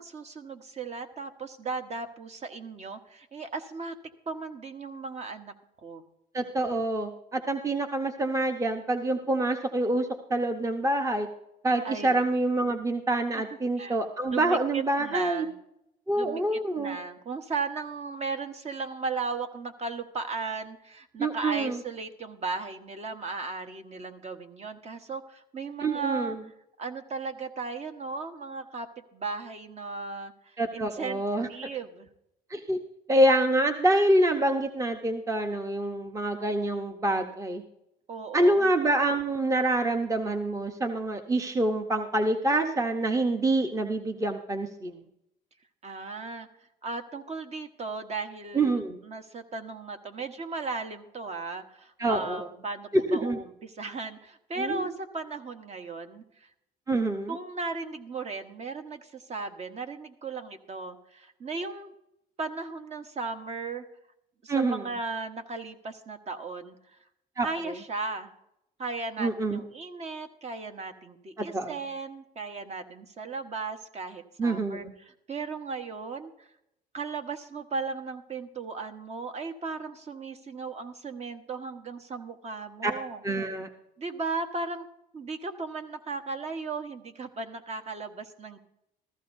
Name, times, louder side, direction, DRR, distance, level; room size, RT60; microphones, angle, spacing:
voice 1, 0.0-4.0 4.3-5.5 5.8-6.0 11.8-12.1 13.3-13.4 13.8-14.0 14.3-15.5 16.1-26.4 26.8-31.2 31.5-32.1 38.1-38.7 45.8-46.5 46.8-56.5 57.3-61.9 62.4-63.9 64.4-67.0 67.4-68.3 68.8-76.5 76.9-83.2 84.0-84.9 85.1-88.6, right 4 dB, 40° right, 7 dB, 1.2 m, -36 dB
voice 2, 6.3-11.3 11.6-15.5 16.1-17.0 21.2-21.8 25.8-26.4 30.6-31.5 32.5-32.8 33.1-37.6 38.3-45.0 48.5-49.0 52.0-52.5 52.9-53.4 54.6-54.9 56.9-57.4 64.5-64.8 67.4-67.5 69.2-69.6 71.4-71.8 74.4-74.9 82.8-82.9 83.2-83.7, right 1 dB, 20° right, 6 dB, 0.9 m, -26 dB
14.5 x 14.5 x 2.7 m, 0.80 s
cardioid pair, 110°, 17 cm